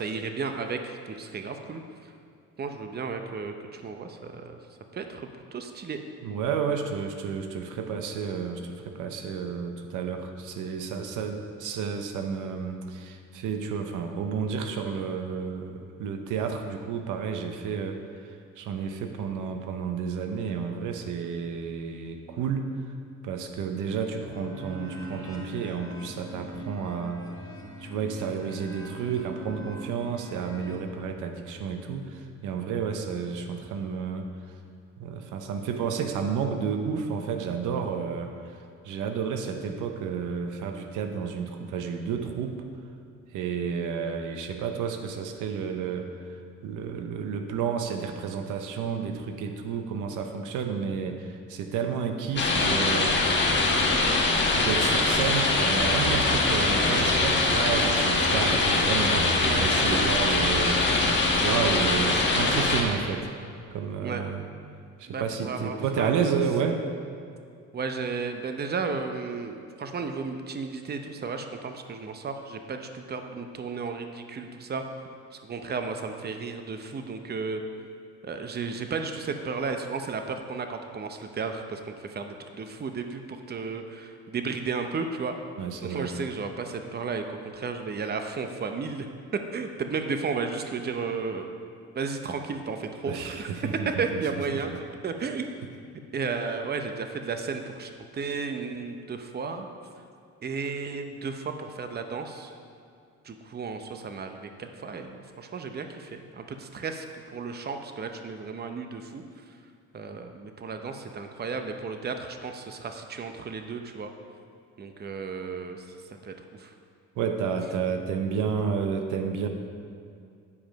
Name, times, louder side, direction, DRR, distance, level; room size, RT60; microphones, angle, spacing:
voice 1, 0.0-1.8 2.6-4.6 4.9-6.0 59.4-60.0 64.0-64.3 65.1-66.1 67.7-74.9 75.3-77.6 78.2-85.4 85.8-89.1 89.3-91.5 91.9-94.7 95.0-95.5 96.1-99.7 100.4-102.5 103.2-107.1 107.3-109.4 109.9-114.1 114.8-116.7, right 4 dB, 35° right, 6 dB, 0.7 m, -34 dB
voice 2, 6.2-18.0 18.2-22.7 23.2-27.2 27.8-34.6 35.0-42.6 43.3-46.3 46.6-53.2 54.5-63.3 63.7-64.5 65.0-66.8 85.6-86.1 93.1-94.2 117.2-119.5, right 6 dB, 85° right, 5 dB, 0.7 m, -31 dB
sound 1, 24.3-30.9, equal, 10° left, 2.3 m, -42 dB
sound 2, 52.4-62.8, left 3 dB, 40° left, 1.3 m, -23 dB
9.6 x 5.1 x 5.2 m, 2.4 s
cardioid pair, 90°, 30 cm